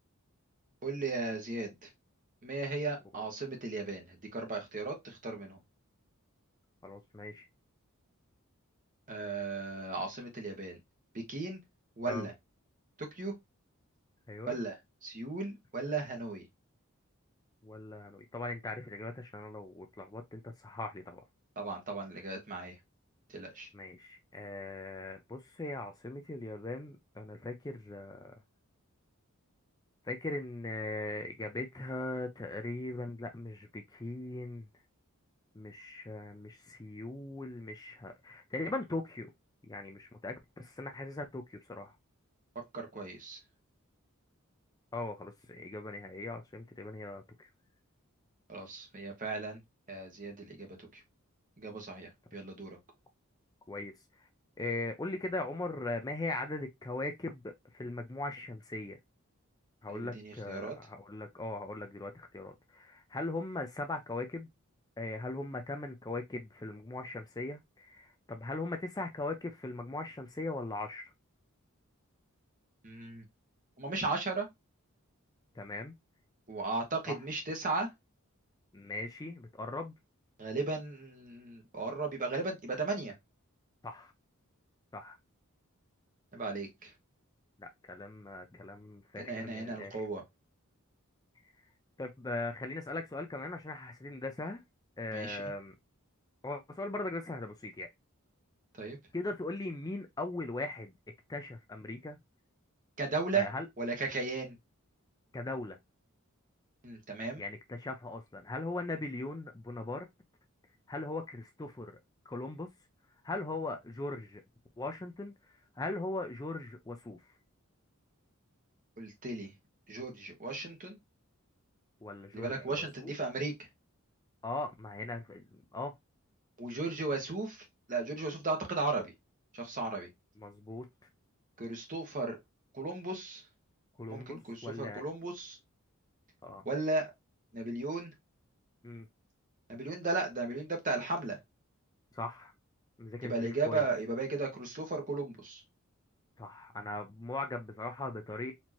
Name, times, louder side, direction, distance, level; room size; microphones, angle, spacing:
voice 1, 0.8-1.9 2.4-5.6 9.1-10.8 11.3-11.6 12.0-12.3 13.0-13.3 14.4-14.8 15.0-16.4 21.6-22.7 23.3-23.7 42.7-43.4 48.5-49.6 49.9-51.0 51.6-52.8 59.9-60.7 72.8-73.2 73.8-74.5 76.5-77.9 80.4-83.1 86.3-86.9 89.2-90.2 95.1-95.5 98.8-99.0 103.0-103.5 103.8-104.5 106.8-107.4 119.0-119.5 119.9-121.0 122.3-123.5 126.6-129.1 129.5-130.1 131.6-132.4 132.7-133.4 134.1-135.6 136.6-137.1 137.5-138.1 139.7-141.4 143.2-145.6, right 3 dB, 40° right, 1.3 m, -36 dB
voice 2, 6.8-7.5 12.1-12.3 14.3-14.6 17.6-21.2 23.7-28.3 30.0-34.6 35.5-39.3 39.7-41.9 44.9-47.5 53.7-53.9 54.6-59.0 59.8-64.5 65.0-71.1 75.6-75.9 77.1-77.2 78.7-79.9 83.8-84.1 84.9-85.2 87.6-90.0 92.0-94.6 95.0-95.7 96.4-97.9 99.1-100.9 101.3-102.2 103.3-103.7 105.3-105.8 107.4-110.1 110.9-112.0 112.3-112.7 113.2-114.4 114.8-115.3 115.8-117.2 122.0-123.1 124.4-125.9 130.4-130.8 134.0-135.0 136.4-136.6 138.8-139.1 142.1-142.5 143.0-143.9 146.4-148.5, left 2 dB, 15° left, 0.5 m, -39 dB
4.4 x 2.9 x 2.9 m
head